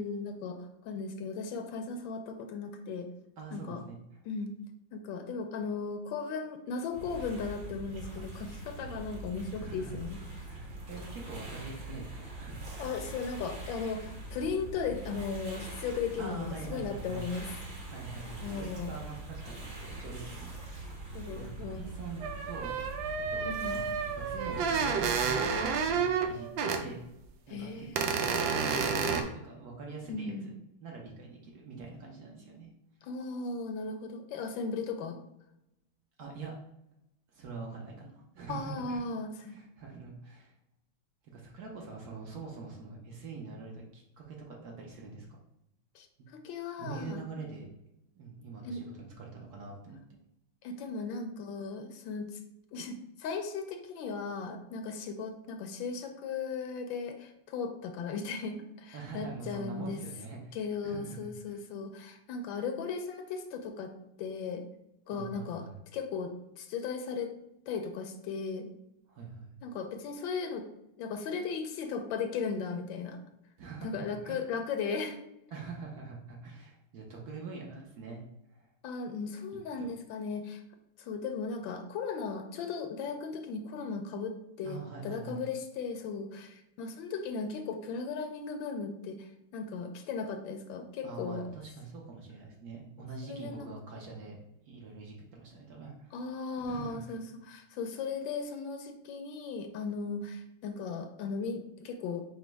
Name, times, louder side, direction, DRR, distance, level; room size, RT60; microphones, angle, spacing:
voice 1, 0.0-3.1 3.5-3.8 4.2-4.5 4.9-10.2 12.8-17.5 18.4-18.9 21.1-21.8 23.4-23.8 27.5-28.1 30.1-30.5 33.0-35.2 38.5-39.5 45.9-46.1 46.3-47.2 48.6-48.8 50.6-52.4 52.7-60.0 60.5-63.9 64.2-64.6 65.1-65.6 65.9-67.3 67.7-68.7 69.6-70.7 71.0-73.2 73.8-75.2 78.8-80.6 81.0-91.5 93.3-93.7 96.1-102.2, left 5 dB, 80° left, 6 dB, 1.3 m, -37 dB
voice 2, 3.4-4.0 9.6-10.0 10.4-12.8 16.2-17.3 17.9-19.7 20.0-21.0 21.4-22.9 23.3-23.8 24.2-26.5 26.7-27.1 27.5-30.5 30.8-32.7 36.2-36.5 37.3-39.0 39.4-40.5 41.3-45.3 46.2-46.3 46.8-47.7 48.2-50.0 58.9-60.6 60.8-61.6 65.1-65.8 69.1-69.5 73.6-74.4 75.5-78.2 78.5-78.7 79.8-79.9 84.6-85.4 91.0-94.4 94.7-96.1 96.7-97.2, right 4 dB, 60° right, -1 dB, 1.2 m, -44 dB
sound 1, 6.9-25.9, right 2 dB, 40° right, 1.6 m, -43 dB
sound 2, 21.7-21.8 22.2-26.8 27.2-27.3 28.0-29.2, right 5 dB, 80° right, 1.3 m, -30 dB
5.1 x 2.2 x 4.5 m, 0.84 s
omnidirectional pair, 2.1 m